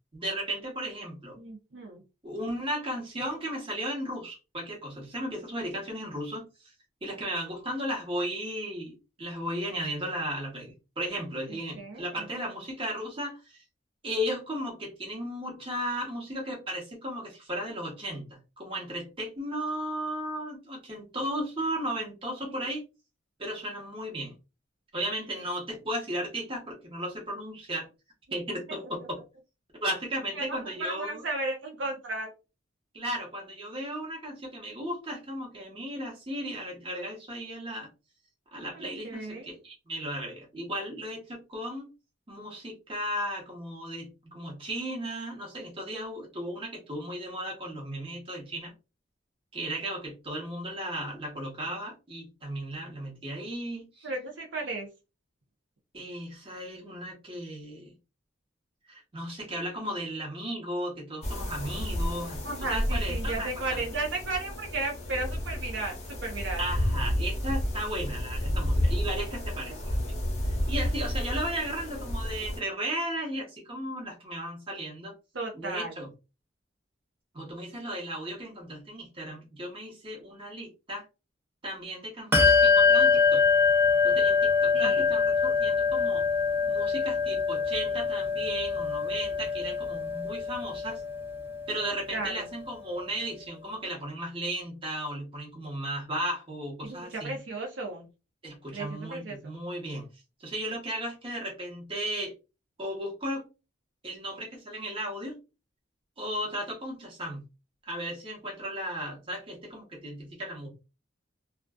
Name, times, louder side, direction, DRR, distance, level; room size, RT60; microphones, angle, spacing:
voice 1, 0.1-1.4 2.2-6.7 7.0-13.6 14.0-22.8 23.4-24.3 24.9-27.9 28.3-29.2 29.8-31.3 32.9-37.9 38.5-41.9 42.3-48.7 49.5-54.1 55.9-57.9 58.9-63.8 66.6-70.2 70.4-75.1 75.5-76.1 77.3-81.0 81.6-83.4 84.0-86.2 86.7-91.0 91.7-97.4 98.4-100.1 100.4-102.3 102.8-103.4 104.0-105.3 106.2-107.5 107.8-110.7, equal, 30° right, -2 dB, 0.9 m, -35 dB
voice 2, 1.4-2.0 11.8-12.2 22.4-22.6 30.4-32.3 38.7-39.5 54.0-54.9 62.4-66.6 75.3-75.9 84.7-85.1 92.1-92.5 96.8-98.1 98.7-99.4, right 2 dB, 70° right, 1 dB, 0.6 m, -34 dB
sound 1, 61.2-72.6, equal, 35° left, 0.9 m, -31 dB
Bell, 82.3-92.3, left 5 dB, 10° right, 0.5 m, -24 dB
2.5 x 2.2 x 2.2 m, 0.29 s
head